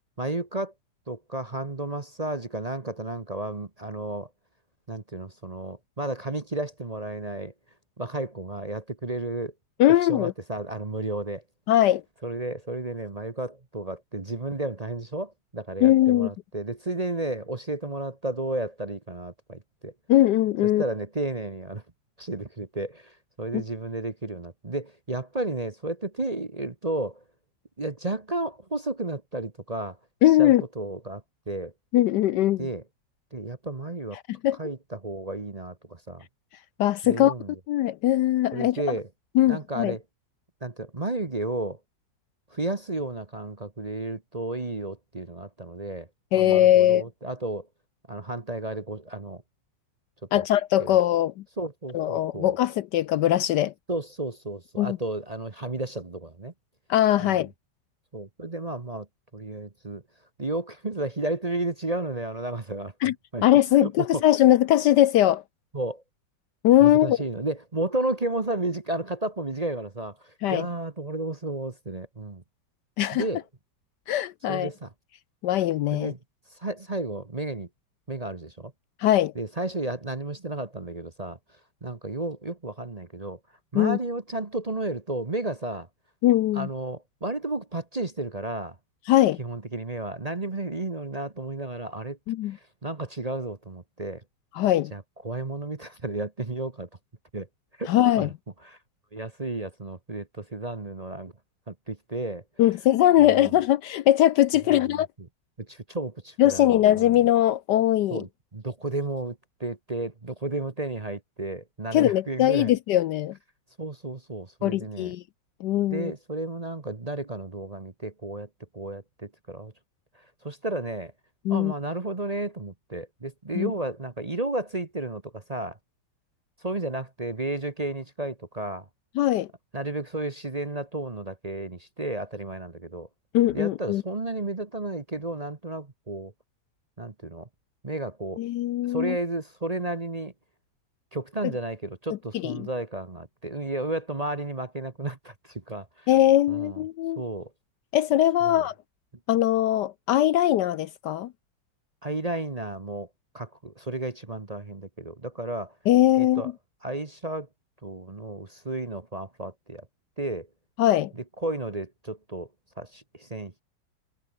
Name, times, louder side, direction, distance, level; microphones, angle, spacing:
voice 1, 0.2-0.7 1.1-4.3 4.9-7.5 8.0-9.5 9.9-11.4 12.2-19.9 20.6-21.8 22.2-27.2 27.8-30.0 30.3-31.7 32.6-32.8 33.3-34.2 34.6-36.3 37.0-37.5 38.5-39.1 39.5-40.0 40.6-41.8 42.5-47.7 48.1-49.4 50.3-50.4 50.8-51.0 51.6-52.6 53.9-56.5 57.2-57.4 58.1-59.1 59.3-60.0 60.4-63.4 63.8-64.3 65.7-66.0 66.8-72.4 73.1-73.4 74.5-74.9 75.9-76.2 76.5-77.7 78.1-78.7 79.3-81.4 81.8-83.4 83.7-85.9 86.5-88.8 89.4-92.2 92.5-94.2 94.9-96.9 97.3-97.5 97.8-98.3 98.6-98.8 99.1-101.3 101.7-102.4 103.2-103.6 104.7-105.3 105.6-107.2 108.1-112.7 113.8-115.1 115.9-118.5 118.7-119.7 120.4-121.1 121.5-125.8 126.6-128.9 129.7-133.1 133.5-136.3 137.0-137.5 137.8-138.4 138.8-140.3 141.1-146.1 146.5-146.8 147.2-147.5 148.4-148.7 152.0-153.1 153.3-155.7 156.2-156.5 156.8-157.5 157.8-159.8 160.2-160.5 161.2-162.5 162.8-163.6, right 2 dB, 25° right, 1.1 m, -32 dB
voice 2, 9.8-10.3 11.7-12.0 15.8-16.3 20.1-20.8 30.2-30.6 31.9-32.7 34.4-34.6 36.8-37.3 37.7-38.8 39.4-39.9 46.3-47.0 50.3-51.3 51.9-53.7 54.8-55.0 56.9-57.5 63.0-63.1 63.4-65.4 66.6-67.2 70.4-70.6 73.0-73.2 74.1-74.7 75.4-76.1 79.0-79.3 83.7-84.0 86.2-86.7 89.1-89.4 92.3-92.6 94.6-94.9 97.9-98.3 102.6-105.1 106.4-108.2 111.9-113.3 114.6-115.2 115.6-116.1 121.4-121.7 123.5-123.7 129.2-129.5 133.3-134.0 138.4-139.2 141.4-141.5 142.4-142.7 146.1-147.2 147.9-148.7 149.3-151.3 155.9-156.4 160.8-161.1, left 13 dB, 70° left, 1.1 m, -21 dB
omnidirectional pair, 2.1 m